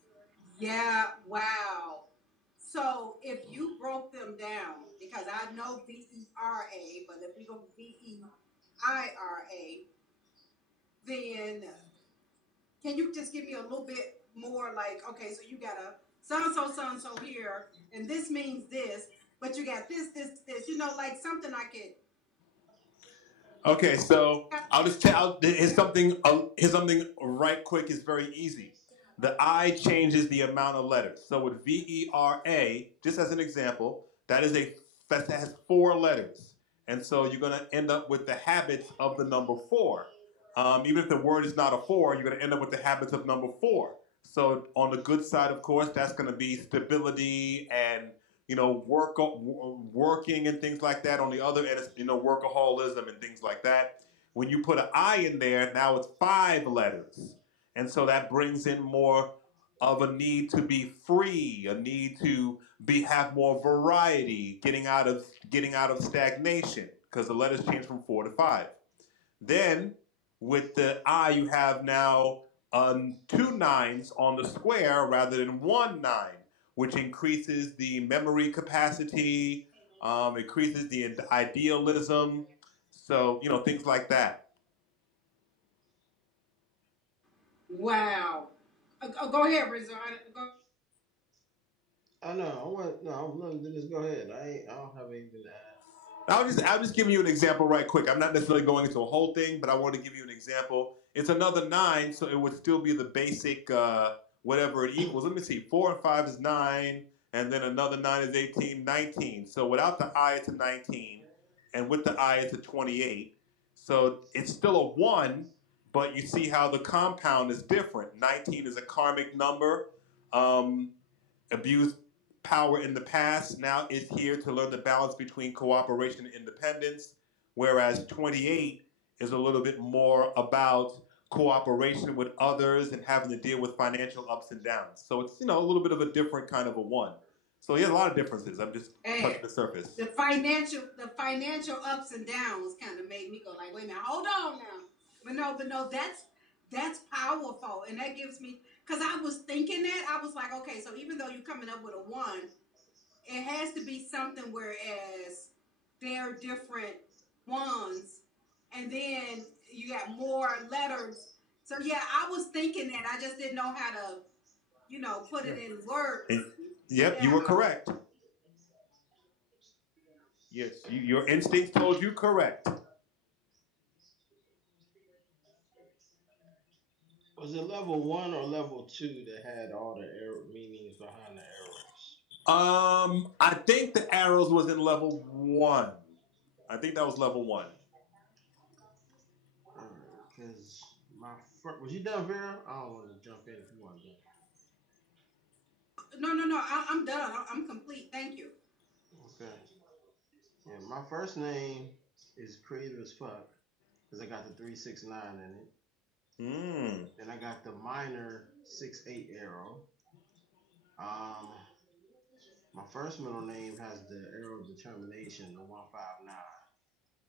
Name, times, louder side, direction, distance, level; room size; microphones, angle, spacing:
voice 1, 0.4-2.0 2.7-8.3 8.8-9.8 11.0-11.8 12.8-14.1 14.3-15.9 16.3-17.6 17.9-19.0 19.4-21.9 24.5-24.6 25.6-25.8 87.7-88.4 89.0-90.5 139.0-139.4 140.0-144.8 145.2-146.2 146.7-152.5 153.3-155.4 156.0-157.0 157.5-158.0 158.7-161.3 161.7-164.2 164.9-166.3 166.6-166.7 167.1-167.5 196.1-198.5, left 1 dB, 15° left, 2.0 m, -35 dB
voice 2, 4.8-5.6 7.3-7.5 8.2-8.4 23.1-23.6 28.6-29.4 38.8-39.5 40.4-40.6 42.6-42.7 56.6-56.7 79.7-80.1 80.5-80.7 81.1-81.6 92.2-95.8 102.0-102.1 105.0-105.2 111.2-111.3 111.7-111.9 115.2-115.3 143.7-143.8 151.1-151.2 151.8-151.9 153.0-153.1 168.7-168.8 169.6-169.7 170.0-171.1 171.8-172.0 174.0-174.1 175.8-175.9 177.4-182.2 186.6-186.8 187.6-187.7 187.9-188.0 188.8-188.9 189.7-194.2 199.1-200.0 200.6-203.5 204.1-205.7 206.9-209.8 211.0-211.7 212.1-216.7, right 4 dB, 25° right, 0.7 m, -43 dB
voice 3, 23.6-24.4 24.7-28.7 29.2-33.9 34.3-34.7 35.1-36.3 36.9-40.0 40.5-43.9 44.3-48.1 48.5-53.9 54.4-57.3 57.8-59.2 59.8-62.5 62.8-66.9 67.1-68.7 69.4-69.9 70.4-72.3 72.7-76.4 76.8-79.6 80.0-82.4 83.1-84.3 96.0-100.8 101.1-104.1 104.4-107.0 107.3-111.2 111.7-113.2 113.9-115.4 115.9-119.8 120.3-120.9 121.5-121.9 122.4-125.1 125.4-127.0 127.6-128.7 129.2-130.9 131.3-137.1 137.7-138.8 139.2-139.3 139.6-139.9 165.4-165.6 166.3-166.4 166.9-167.9 170.5-172.7 181.7-181.8 182.5-185.9 186.7-187.7 206.4-207.1, left 8 dB, 85° left, 0.4 m, -27 dB
6.9 x 2.9 x 2.4 m
supercardioid pair, 120°, 0 cm